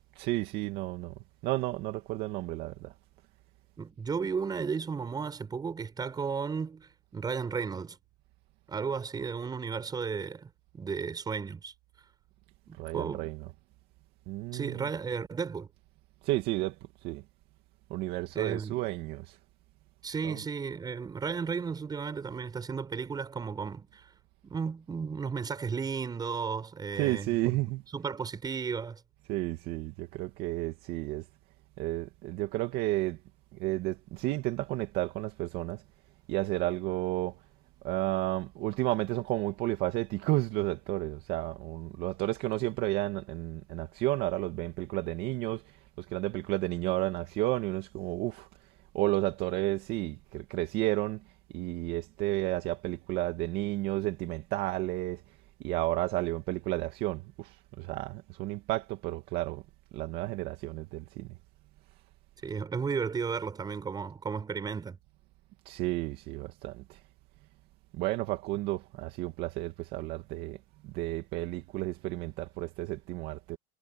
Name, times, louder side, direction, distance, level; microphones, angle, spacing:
voice 1, 0.2-1.1 1.4-2.9 12.8-13.5 14.3-14.9 16.3-16.7 17.0-17.2 17.9-19.2 20.2-20.4 27.0-27.8 29.3-31.2 31.8-33.2 33.6-35.8 36.3-37.3 37.8-45.6 46.1-48.5 48.9-51.2 51.5-55.2 55.6-57.5 57.8-59.6 59.9-61.3 65.7-66.8 68.0-70.6 70.9-73.6, right 18 dB, 55° right, 2.3 m, -32 dB
voice 2, 3.8-8.0 8.7-11.7 12.7-13.2 14.5-15.7 18.3-18.8 20.0-24.0 24.4-29.0 62.4-65.0, right 5 dB, 20° right, 7.5 m, -34 dB
supercardioid pair, 135°, 20 cm